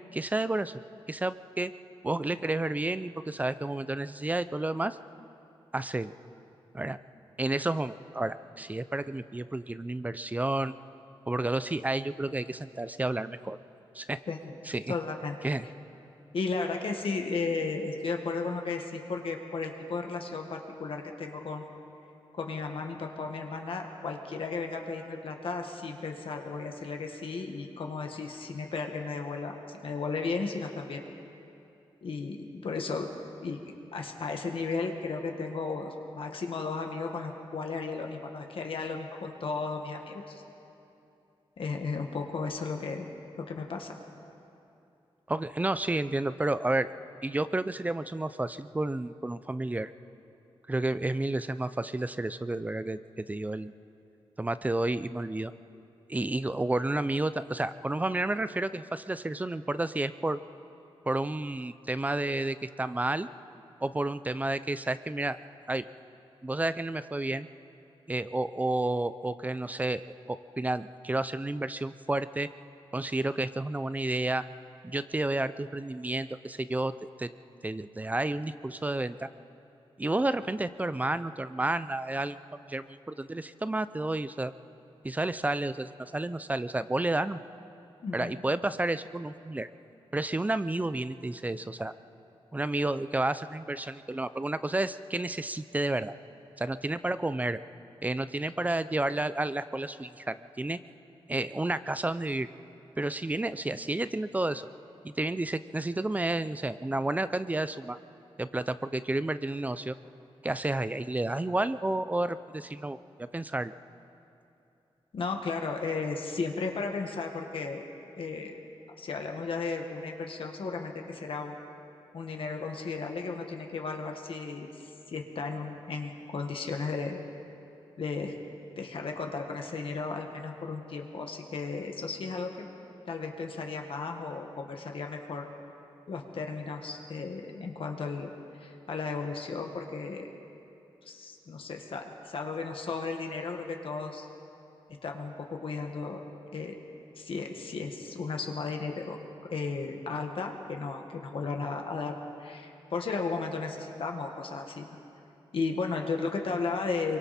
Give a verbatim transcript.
que sea de corazón, que sea porque vos le querés ver bien y porque sabes que es un momento de necesidad y todo lo demás, hacelo, ¿verdad? En esos momentos. Ahora, si es para que me pide porque quiero una inversión o porque algo así, ahí yo creo que hay que sentarse y hablar mejor. Sí, Sí, sí. totalmente. Que, Y la verdad que sí, eh, estoy de acuerdo con lo que decís porque por el tipo de relación particular que tengo con, con mi mamá, mi papá o mi hermana, cualquiera que venga a pedirme plata, sin pensar, voy a decirle que sí y como decís, sin esperar que me devuelva. Si me devuelve bien y si no también. Y, y por eso, y a, a ese nivel creo que tengo máximo dos amigos con los cuales haría lo mismo. No es que haría lo mismo con todos mis amigos. Eh, Es un poco eso lo que, lo que me pasa. ok, no, sí, entiendo, pero a ver, y yo creo que sería mucho más fácil con, con un familiar. Creo que es mil veces más fácil hacer eso que, ¿verdad? que, que te digo el tomate te doy y me olvido. Y, y o con un amigo, ta- o sea, con un familiar me refiero a que es fácil hacer eso, no importa si es por, por un tema de, de que está mal o por un tema de que, sabes que, mira, ay, vos sabes que no me fue bien, eh, o, o, o que, no sé, o, mira, quiero hacer una inversión fuerte, considero que esto es una buena idea, yo te voy a dar tus rendimientos, qué sé yo, te, te, te, te hay un discurso de venta. Y vos de repente es tu hermano, tu hermana, es algún familiar muy importante, le decís, toma, te doy, o sea, si sale, sale, o sea, si no sale, no sale, o sea, vos le das nomás, ¿verdad? Y Ujú. puede pasar eso con un familiar. Pero si un amigo viene y te dice eso, o sea, un amigo que va a hacer una inversión y todo lo demás, porque una cosa es que necesite de verdad, o sea, no tiene para comer, eh, no tiene para llevarle a, a la escuela a su hija, no tiene eh, una casa donde vivir. Pero si viene, o sea, si ella tiene todo eso y te viene y dice, necesito que me des, no sé, una buena cantidad de suma de plata porque quiero invertir en un negocio, ¿qué haces ahí? ¿Ahí le das igual o, o de repente decís, no, voy a pensarlo? No, claro, eh, siempre es para pensar porque eh, si hablamos ya de una inversión, seguramente que será un, un dinero considerable que uno tiene que evaluar si, si está en, un- en condiciones de, de dejar de contar con ese dinero al menos por un tiempo. Así que eso sí es algo que tal vez pensaría más o conversaría mejor los términos eh, en cuanto al- a la devolución, porque pues, no sé, sal- salvo que nos sobre el dinero, creo que todos estamos un poco cuidando eh, si, es- si es una suma de dinero eh, alta, que no, que nos vuelvan a, a dar por si en algún momento necesitamos o cosas así, ¿no? Y bueno, yo lo que te hablaba de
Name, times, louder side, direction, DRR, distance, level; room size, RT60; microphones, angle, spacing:
voice 1, 0.1-1.7 2.0-5.0 5.7-6.1 6.7-7.0 7.4-10.7 11.3-13.6 13.9-14.2 14.7-14.9 15.4-15.6 45.3-46.9 47.2-49.9 50.7-53.7 54.4-55.5 56.1-60.4 61.1-63.3 63.8-65.4 65.7-65.8 66.4-67.5 68.1-72.5 72.9-74.4 74.8-76.9 77.2-77.3 77.6-79.3 80.0-84.5 85.0-87.4 88.1-89.7 90.1-91.9 92.5-96.1 96.6-97.6 98.0-100.8 101.3-102.5 103.0-104.7 105.0-108.0 108.4-110.0 110.4-113.0 113.3-113.7, right 2 dB, 15° right, 13 dB, 0.5 m, -31 dB
voice 2, 14.9-15.4 16.3-21.7 22.4-31.0 32.0-33.1 33.4-40.4 41.6-43.1 43.4-43.9 88.0-88.3 115.1-117.8 118.2-118.6 119.0-121.5 122.1-127.2 128.0-128.3 128.8-132.5 133.0-135.5 136.1-138.3 138.6-140.3 141.1-144.3 145.0-146.2 146.5-146.7 147.2-149.2 149.5-155.0 155.5-157.2, left 4 dB, 65° left, 3 dB, 1.6 m, -34 dB
27.0 x 23.5 x 4.3 m, 2.7 s
wide cardioid pair, 145°, 10 cm